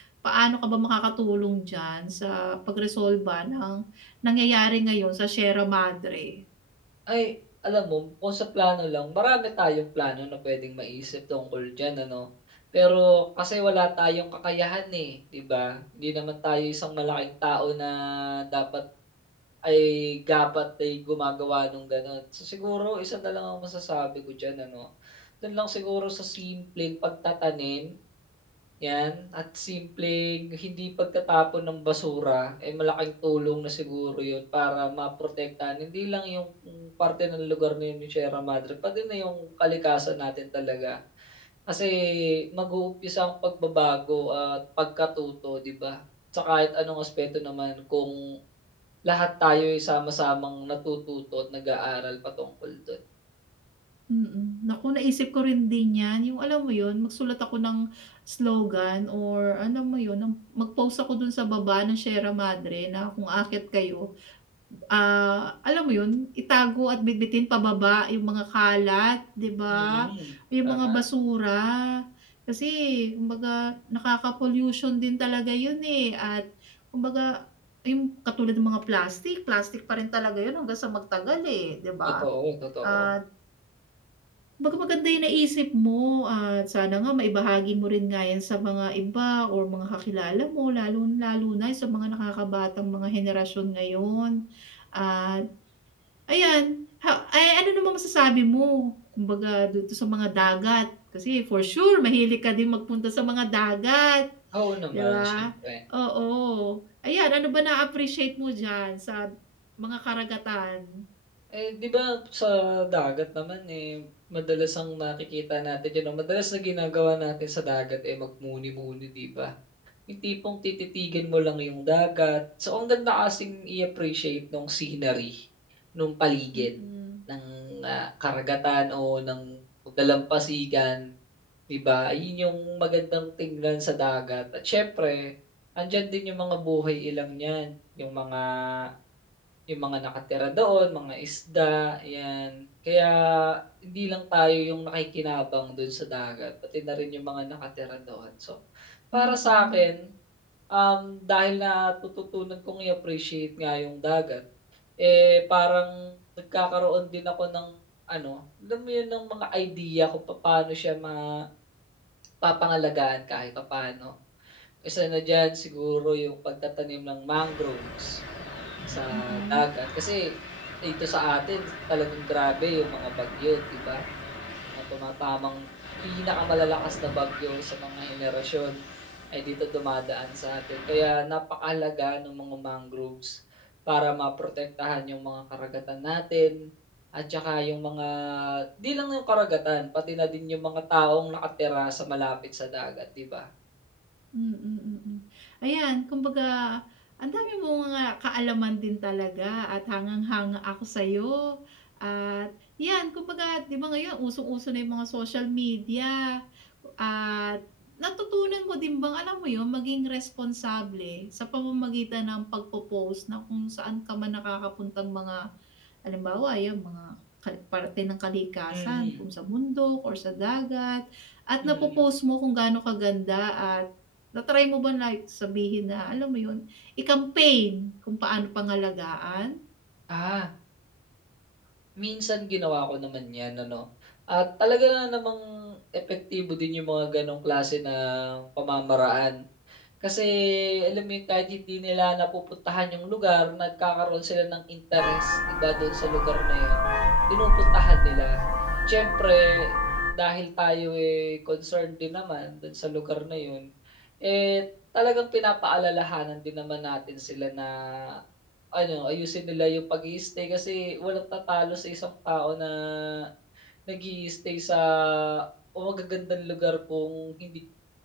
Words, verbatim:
Paano ka ba makakatulong diyan sa pagresolba ng nangyayari ngayon sa Sierra Madre? Ay, alam mo kung sa plano lang, marami tayong plano na puwedeng maisip tungkol diyan ano. Pero kasi wala tayong kakayahan, eh, 'di ba? Hindi naman tayo isang malaking tao na dapat ay dapat ay gumagawa nung gano'n. So, siguro isa na lang ang masasabi ko diyan ano, do'n lang siguro sa simpleng pagtatanim, 'yan, at simpleng hindi pagtatapon ng basura, eh, malaking tulong na siguro 'yun para maprotektahan hindi lang yung mm, parte ng lugar na 'yun, yung Sierra Madre, pati na yung kalikasan natin talaga. Kasi mag-uumpisa ang pagbabago at pagkatuto, 'di ba? Sa kahit anong aspeto naman kung lahat tayo ay sama-samang natututo at nag-aaral patungkol dun. Mm. Naku, naisip ko rin din 'yan, yung alam mo 'yun, magsulat ako ng slogan or alam mo 'yun, ng mag-post ako dun sa baba ng Sierra Madre na kung aakyat kayo, ah, alam mo 'yun, itago at bitbitin pababa yung mga kalat, 'di ba? Mm, Yung mga tama. basura. Kasi kumbaga nakaka-pollution din talaga 'yun, eh, at kumbaga yung katulad ng mga plastic, plastic pa rin talaga 'yun hanggang sa magtagal, eh, 'di ba? Totoo, totoo. At kumbaga maganda yung naisip mo at sana nga maibahagi mo rin nga yan sa mga iba or mga kakilala mo lalong-lalo na sa mga nakakabatang mga henerasyon ngayon. At ayan, ha ay ano naman masasabi mo kumbaga dito sa mga dagat? Kasi for sure mahilig ka din magpunta sa mga dagat, Oo 'di naman, ba? siyempre. Oo. Ayan, ano ba na-appreciate mo diyan sa mga karagatan? Eh, 'di ba sa dagat naman, eh, madalas ang nakikita natin diyan o madalas na ginagawa natin sa dagat, eh, magmuni-muni, 'di ba? Yung tipong tititigan mo lang yung dagat. So, ang ganda kasing i-appreciate nung scenery, nung paligid Mm. ng, ah, karagatan o ng dalampasigan, 'di ba? Yun yung magandang tingnan sa dagat at siyempre andiyan din yung mga buhay ilang niyan, yung mga yung mga nakatira doon, mga isda, 'yan. Kaya hindi lang tayo yung nakikinabang dun sa dagat, pati na rin yung mga nakatira doon. So, para Mm. sa'kin, um, dahil natututunan kong i-appreciate nga yung dagat, eh, parang nagkakaroon din ako ng ano, alam mo yun, ng mga idea kung papaano siya mapapangalagaan kahit papaano. Isa na diyan siguro yung pagtatanim ng mangroves. Sa Mm. dagat kasi dito sa atin talagang grabe yung mga bagyo, 'di ba? Mga tumatamang pinakamalalakas na bagyo sa mga henerasyon ay dito dumadaan sa atin. Kaya napakahalaga ng mga mangroves para maprotektahan yung mga karagatan natin at saka yung mga 'di lang yung karagatan, pati na din yung mga taong nakatira sa malapit sa dagat, 'di ba? Mm, mm, mm. Ayan, kumbaga ang dami mong mga kaalaman din talaga at hangang-hanga ako sa'yo. At 'yan, kumbaga 'di ba ngayon usong-uso na yung mga social media at natutunan mo din bang alam mo yun, maging responsable sa pamamagitan ng pagpo-post na kung saan ka man nakakapuntang mga halimbawa, yung mga kal parte ng kalikasan kung Mm, sa bundok or sa dagat at mm. napo-post mo kung gaano kaganda at na-try mo ba like sabihin na alam mo yun, i-campaign kung paano pangalagaan? Ah. Minsan ginawa ko naman 'yan ano, at talaga na namang epektibo din yung mga gano'ng klase ng pamamaraan. Kasi alam mo yun, kahit hindi nila napupuntahan yung lugar, nagkakaroon sila ng interes, 'di ba, do'n sa lugar na yun, pinupuntahan nila. Siyempre dahil tayo, eh, concerned din naman do'n sa lugar na yun, eh, talagang pinapaalalahanan din naman natin sila na ano, ayusin nila yung pag-i-stay kasi walang tatalo sa isang tao na nag-i-stay sa o magagandang lugar kung hindi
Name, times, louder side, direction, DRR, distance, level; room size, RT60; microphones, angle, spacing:
voice 1, 0.2-6.4 54.1-64.3 64.7-72.1 72.5-77.4 77.8-82.3 82.8-83.2 84.6-95.5 96.3-100.9 101.1-104.2 104.9-105.5 105.9-109.4 109.8-111.1 126.5-127.2 149.1-149.8 169.1-169.7 194.3-196.8 197.2-201.6 202.0-202.5 202.8-206.4 207.0-207.6 208.0-215.5 216.0-217.2 217.4-223.8 224.3-226.6 227.1-229.6, right 4 dB, 75° right, 8 dB, 0.6 m, -26 dB
voice 2, 7.6-12.3 12.7-18.8 19.6-24.1 24.4-27.9 28.8-46.0 46.3-48.4 49.0-53.0 69.7-70.3 70.6-71.0 82.2-83.1 104.5-105.8 111.5-119.5 120.1-125.4 125.9-126.8 127.3-129.6 130.0-131.1 131.7-135.3 135.8-138.9 139.7-150.1 150.7-151.9 152.3-154.4 155.0-156.1 156.5-157.7 158.1-161.5 162.4-164.1 164.5-168.2 168.9-170.3 170.8-174.1 174.6-175.7 176.0-178.8 179.3-183.4 183.9-186.7 187.1-193.5 218.7-219.2 221.6-221.9 230.1-230.5 232.0-233.8 234.3-235.8 236.1-242.4 242.7-246.8 247.3-248.4 248.9-249.7 250.1-253.7 254.2-254.6 254.9-258.2 258.7-263.3 263.9-265.5 265.7-267.6, right 1 dB, 30° right, 4 dB, 0.9 m, -27 dB
sound 1, 167.3-181.1, left 2 dB, 75° left, 1.5 m, -39 dB
Vehicle horn car horn honking, 245.0-250.1, left 1 dB, 35° left, 1.0 m, -22 dB
3.5 x 2.6 x 4.0 m, 0.37 s
head